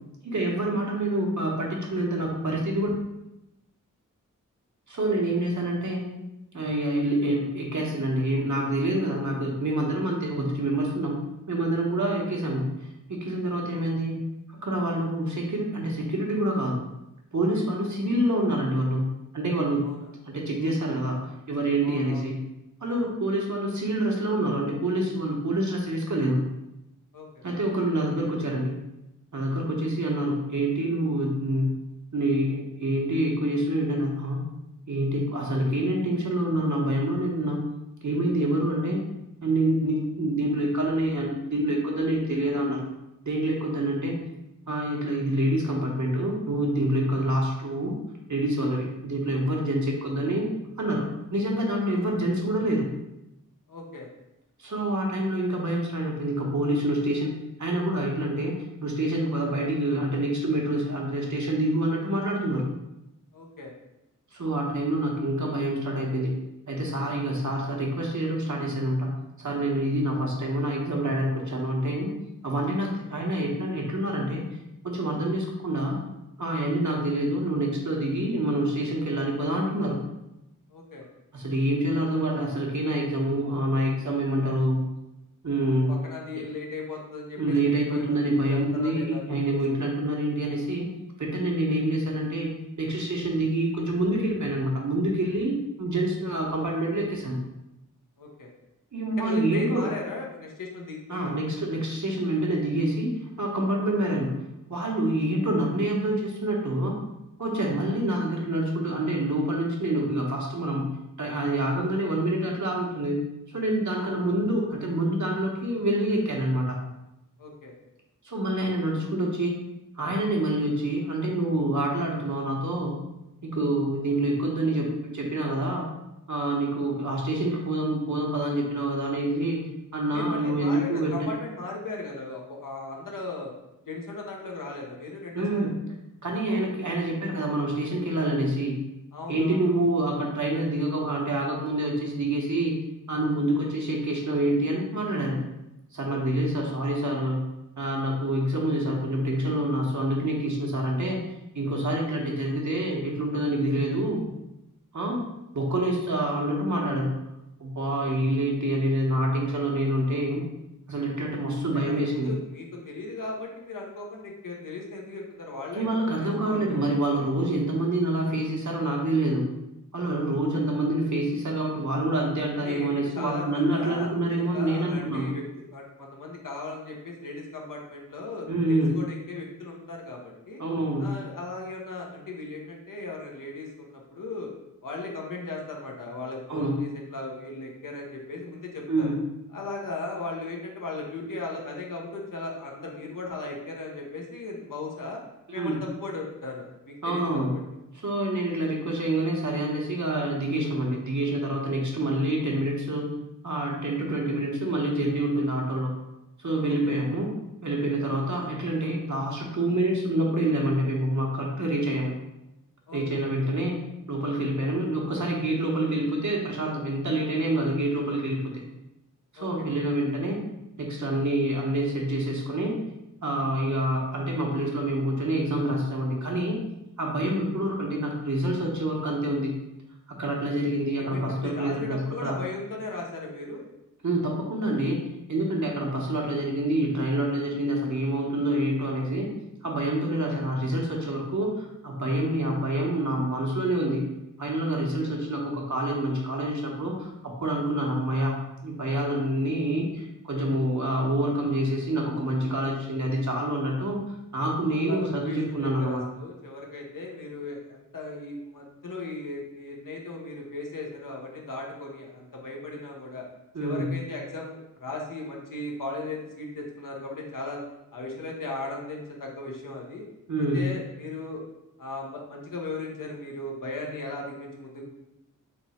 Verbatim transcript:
ఇంక ఎవ్వరి మాట నేను ప పట్టించుకునేంత నాకు పరిస్థితి గూడా సో, నేనేం జేశానంటే ఆహ్, ఇగ ఎల్ ఎ ఎక్కేసానండి. ఏం నాకు తెలీదు గదా! నాకు మేమందరం అంతే ఒక మూడు మెంబర్స్ ఉన్నాం. మేమందరం గూడా ఎక్కేసాము. ఎక్కేసిన తర్వాత ఏమైంది, అక్కడ వాళ్ళు సెక్యూరి అంటే సెక్యూరిటీ గూడా కాదు. పోలీస్ వాళ్ళు సివిల్‌లో ఉన్నారండి వాళ్ళు. అంటే వాళ్ళు అవునా? అంటే చెక్ జేస్తారు గదా! ఎవరేంటి అవునవును. అనేసి. వాళ్ళు పోలీస్ వాళ్ళు సివిల్ డ్రెస్‌లో ఉన్నారు. అంటే పోలీస్ వాళ్ళు పోలీస్ డ్రెస్ వేసుకోలేదు. ఓకే. అయితే ఒకళ్ళు నా దగ్గరకొచ్చారండి. నా దగ్గరకొచ్చేసి అన్నారు, "ఏంటి నువ్వు హ్మ్, నీ ఏంటి ఎక్కువ చేస్తున్నావు ఏంటన్నారు?" ఆ! ఏంటి ఎక్కువ అసలకి నేను టెన్షన్‌లో ఉన్నాను. నా భయంలో నేనున్నా. "ఏమైంది ఎవరు?" అంటే "నిన్ ని దీంట్లో ఎక్కాలని అన్ దీంట్లో ఎక్కొద్దని నీకు తెలియదా?" అన్నారు. "దేంట్లో ఎక్కొద్దనంటే" "ఆహ్, ఇట్లా ఇది లేడీస్ కంపార్ట్‌మెంటు. నువ్వు దీంట్లో ఎక్కొద్దు. లాస్ట్ రెండు లేడీస్ వాళ్ళవి. దీంట్లో ఎవ్వరు జెంట్స్ ఎక్కొద్దని" అన్నారు. నిజంగా దాంట్లో ఎవ్వరు జెంట్స్ గూడా లేరు. ఓకే. సో, ఆ టైంలో ఇంకా భయం స్టార్ట్ అయిపోయింది. ఇంకా పోలీసులు స్టేషన్ ఆయన గూడా ఎట్లంటే, "నువ్వు స్టేషన్‌కి పద బయటికి అంటే నెక్స్ట్ మెట్రో అంటే స్టేషన్ దిగు" అన్నట్టు మాట్లాడుతున్నారు. ఓకే. సో, ఆ టైంలో నాకింకా భయం స్టార్ట్ అయిపోయింది. అయితే సార్ ఇగ సార్ సార్ రిక్వెస్ట్ చేయడం స్టార్ట్ చేశాననమాట. "సార్ నేను ఇది నా ఫస్ట్ టైము. నా ఎగ్జామ్ రాయడానికొచ్చాను" అంటే అవన్నీ నాకు తె ఆయన ఎట్లా ఎట్లున్నారంటే కొంచెం అర్థం చేసుకోకుండా, "ఆ! అయన్నీ నాకు తెలీదు. నువ్వు నెక్స్ట్‌లో దిగి మనం స్టేషన్‌కెళ్ళాలి పదా" అంటున్నారు. ఓకే. అసలు ఏం చేయాలో అర్థం కావట్లే. అసలకి నా ఎగ్జాము ఆహ్, నా ఎగ్జామ్ ఏమంటారు ఓ హ్మ్. పక్కన అది లేట్ అయిపోతదని హ్మ్. జెప్పేసి లేట్ మీకు భయం. అయిపోతుందని భయం వెళ్తారో ఉంది. లేదా అని ఆయనేమో జెప్పేసి. ఇట్లా అంటున్నారేంటి అనేసి వెంటనే నేనేం చేశానంటే నెక్స్ట్ స్టేషన్ దిగి కొంచెం ముందుకెళ్ళిపోయాననమాట. ముందుకెళ్ళి జెంట్స్ ఆహ్, కంపార్ట్మెంట్‌లో ఎక్కేసాను. ఓకే. అంటే యమ్మా! మళ్ళీ ట్రైన్ ఏంటో మారారా? నెక్స్ట్ స్టేషన్‌లో ఆ! దిగి? నెక్స్ట్ నెక్స్ట్ స్టేషన్ వెంటనే దిగేసి ఆ కంపార్ట్మెంట్ మారాను. వాళ్ళు ఏంటో నన్నే అబ్జర్వ్ చేస్తున్నట్టు వచ్చారు. మళ్ళీ నా దగ్గరికి నడుచుకుంటూ అంటే లోపల నుంచి నేను ఇగ ఫస్ట్ మనం ట్రై అది ఆగంగానే ఒక మినిట్ అట్లా ఆగుతుంది. సో, నేను దానికన్నా అవును. ముందు అంటే ముందు దాంట్లోకి వెళ్లి ఎక్కాననమాట. ఓకే. సో, మళ్ళీ ఆయన నడుచుకుంటొచ్చి, ఆయననే మళ్ళీ వచ్చి, "అంటే నువ్వు ఆటలాడుతున్నావా నాతో? నీకు దీంట్లో ఎక్కొద్దని చెప్ చెప్పినా గదా! ఆహ్, నీకు ఆ స్టేషన్‌కి పోదాం పోదాం పదా అని చెప్పినావు గదా!" అనేసి అన్నా. మీరు మళ్ళీ మారారు "నువ్వెందుకు కదా! వెంటనే" కంపార్ట్‌మెంట్ మారిపోయారు గదా! అപ്പൊ ఆహ్, అందరూ జెంట్స్ ఉన్న దాంట్లోకి రాలేదా మీరు హ్మ్. రెండోసారి? కానీ ఆయనకి ఆయన చెప్పారు కదా! మనం స్టేషన్‌కెళ్ళాలనేసి. "ఏంటి అవునవును. నువ్వు అక్కడ ట్రైన్ దిగక అంటే ఆగకముందే వచ్చేసి దిగేసి ఆహ్, నువ్వు ముందుకొచ్చేసి ఎక్కేసినావు ఏంటి?" అని మాట్లాడారు. "సార్ నాకు ఓకే. తెలీదు సార్. Sorry sir. ఆహ్, నాకు ఎగ్జామ్ ఉంది సార్. కొంచెం టెన్షన్‌లో ఉన్నా. సో, అందుకనే ఎక్కేసిన సార్" అంటే, "ఇంకోసారి ఇట్లాంటివి జరిగితే ఎట్లుంటదో నీకు తెలియదు. ఆ! బొక్కలేస్తా" అన్నట్టు మాట్లాడారు. అబ్బా! ఈళ్ళేంటి అని నేను నా టెన్షన్‌లో నేనుంటే అసలు ఎట్లంటే మస్తు అదే గదా! ముందు భయమేసింది. మీకు తెలీదు గాబట్టి మీరు అనుకోకుండా ఎక్కారు. తెలిస్తే ఎందుకు ఎక్కుతారు? వాళ్ళు కానీ వాళ్ళకర్థం ఎక్కుతారనేసి కావట్లేదు. మరి వాళ్ళు రోజు ఎంతమందిని అలా ఫేస్ చేస్తారో నాకు తెలియదు. వాళ్ళు రోజు అంతమందిని ఫేస్ చేస్తారు కాబట్టి వాళ్ళు గూడా అంతే అంటే అంటారేమో వీళ్ళు అనేసి వాళ్ళు నన్ను సాధారణంగా అట్లా అంటున్నారేమో నిజంగా అని అలాంటి నేననుకున్నాను. వ్యక్తి అంటే కొంతమంది కావాలని జెప్పేసి లేడీస్ కంపార్ట్మెంట్‌లో హ్మ్. హ్మ్. తెలిసి గూడా ఎక్కే వ్యక్తులుంటారు కాబట్టి అవునవును. ఆహ్, అలాగేమన్నా అంటే వీళ్ళేంటంటే ఎవరైనా లేడీస్ ఉన్నప్పుడు వాళ్ళే కంప్లెయింట్ చేస్తారన్నమాట. వాళ్ళకి అవును. ఫోన్లు చేసి ఇట్లా వీళ్ళు ఎక్కారని జెప్పేసి ముందే హ్మ్. చెప్తారు. అలాగా వాళ్ళు ఏంటంటే వాళ్ళ డ్యూటీ ఆళ్ళకి అదే కాబట్టి వచ్చి అలా అందరు మీరు గూడా అలా ఎక్కారని జెప్పేసి బహుశా హ్మ్. మిమ్మల్ని తప్పుపడి ఉంటారు. మీకు తెలీదు అవునవును. కాబట్టి. సో, నేనిట్లా రిక్వెస్ట్ చేయంగానే సరే అనేసి ఇగ దిగేసినామండి. దిగేసిన తర్వాత నెక్స్ట్ మళ్ళీ పది మినిట్స్ ఆహ్, పది ఇరవై మినిట్స్ మళ్ళీ జర్నీ ఉంటుంది ఆటోలో. So, okay. వెళ్ళిపోయాము. వెళ్ళిపోయిన తర్వాత ఎట్లంటే లాస్ట్ రెండు మినిట్స్ ఉన్నప్పుడు ఎళ్ళామండి మేము. మాకు కరెక్ట్‌గా రీచ్ అయ్యాము. Reach okay. అయిన వెంటనే లోపలికెళ్ళిపోయాము. ఒక్కసారి గేట్ లోపలికెళ్ళిపోతే ప్రశాంతం. ఎంత లేట్ అయినా ఏం కాదు గేట్ లోపలికెళ్ళిపోతే. So, okay. వెళ్ళిన వెంటనే నెక్స్ట్ అన్నీ, అన్నీ సెట్ చేసేసుకొని ఆహ్, ఇగ అంటే మా ప్లేస్‌లో మేము కూర్చొని ఎగ్జామ్స్ రాసేసామండి. కానీ ఆ భయం ఎప్పటి వరకంటే నాకు రిజల్ట్స్ వచ్చే వరకు అంతే ఉంది. అక్కడ అట్లా జరిగింది. అక్కడ ఏమైంది? బస్ మీరు దొరకలేదు. బస్ రాసేటప్పుడు అక్కడ గూడా భయంతోనే రాసారా మీరు? హ్మ్. తప్పకుండా అండి. ఎందుకంటే అక్కడ బస్సులో అట్లా జరిగింది, ట్రైన్‌లో అట్లా జరిగింది. అసలు ఏమవుతుందో ఏంటో అనేసి ఆ భయంతోనే రాసాను. ఆ రిజల్ట్స్ వచ్చే వరకు ఆ భయంని, ఆ భయం నా మనసులోనే ఉంది. ఫైనల్‌గా రిజల్ట్స్ వచ్చి నాకు ఒక కాలేజ్ మంచి కాలేజ్ వచ్చినప్పుడు అప్పుడు అనుకున్నాను హమ్మయ్య! ఈ భయాలన్నీ కొంచెము ఆహ్, ఓవర్‌కమ్ చేసేసి నాకొక మంచి కాలేజ్ వచ్చింది. అది చాలు అన్నట్టు నాకు చాలా నేను మంచి సర్ది విషయం చెప్పుకున్నానన్నమాట. చెప్పారసలు. చివరికైతే మీరు ఎంత ఈ మధ్యలో ఈ ఎన్నైతే మీరు ఫేస్ చేసారో అవన్నీ దాటుకొని అంత భయపడినా గూడా హ్మ్. చివరికైతే ఎగ్జామ్ రాసి మంచి కాలేజ్‌లో అయితే సీట్ తెచ్చుకున్నారు కాబట్టి చాలా ఆ విషయంలో అయితే ఆనందించదగ్గ విషయం అది. అయితే హ్మ్. మీరు ఆహ్, బ మంచిగా వివరించారు. మీరు భయాన్ని ఎలా అధిగమించి ముందుకు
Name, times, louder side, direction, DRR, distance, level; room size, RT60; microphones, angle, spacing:
voice 1, 0.2-2.9 4.9-6.1 6.5-11.2 11.5-12.7 13.1-14.2 14.6-16.8 17.3-19.1 19.3-19.9 20.3-21.2 21.5-22.4 22.8-26.4 27.4-28.7 29.3-31.7 32.1-34.4 34.9-37.6 38.0-39.0 39.4-42.9 43.2-44.1 44.7-47.9 48.3-50.5 50.8-52.9 54.6-57.3 57.6-62.7 64.3-66.3 66.7-69.1 69.4-72.1 72.4-74.4 74.8-76.0 76.4-80.0 81.3-84.8 85.4-85.9 87.4-90.9 91.2-92.5 92.8-97.4 98.9-99.9 101.1-103.1 103.4-104.3 104.7-107.0 107.4-110.9 111.2-113.2 113.5-116.8 118.2-119.6 120.0-123.0 123.4-125.8 126.3-129.6 129.9-131.3 135.3-135.7 136.2-138.8 139.3-142.7 143.1-145.4 145.9-147.4 147.8-151.2 151.5-154.2 154.9-155.2 155.5-157.1 157.6-160.4 160.9-162.3 165.7-169.4 169.9-175.3 178.5-178.9 180.6-181.1 186.5-186.8 188.9-189.2 195.6-195.8 197.0-197.5 198.0-203.1 203.4-205.9 206.4-207.3 207.6-212.1 212.9-213.8 214.1-218.4 219.3-220.4 220.8-222.8 223.2-226.6 227.0-229.5 230.2-232.3 234.0-235.0 235.3-239.3 239.6-244.0 244.4-247.1 247.4-248.4 248.6-254.0 254.3-256.0 263.5-264.0 270.3-270.7, right 1 dB, 60° right, -1 dB, 1.0 m, -27 dB
voice 2, 20.6-20.9 21.8-22.3 22.8-23.1 27.1-27.5 53.7-54.1 63.3-63.7 80.7-81.1 85.9-89.8 98.2-98.5 99.1-101.4 104.0-104.1 113.9-114.2 117.4-117.7 130.1-133.5 133.9-135.7 139.1-139.8 146.1-146.4 155.0-155.2 157.8-158.2 161.6-167.0 170.6-170.7 172.6-180.6 181.0-184.5 184.8-189.1 189.5-195.2 195.5-197.6 206.6-207.0 212.9-213.2 219.4-219.7 231.0-233.6 240.1-240.4 245.0-245.1 254.7-263.3 263.6-267.6 267.9-270.0 270.4-271.4 271.8-274.8, left 3 dB, 75° left, -1 dB, 0.9 m, -37 dB
3.4 x 3.0 x 4.2 m, 0.90 s
wide cardioid pair, 55°, 32 cm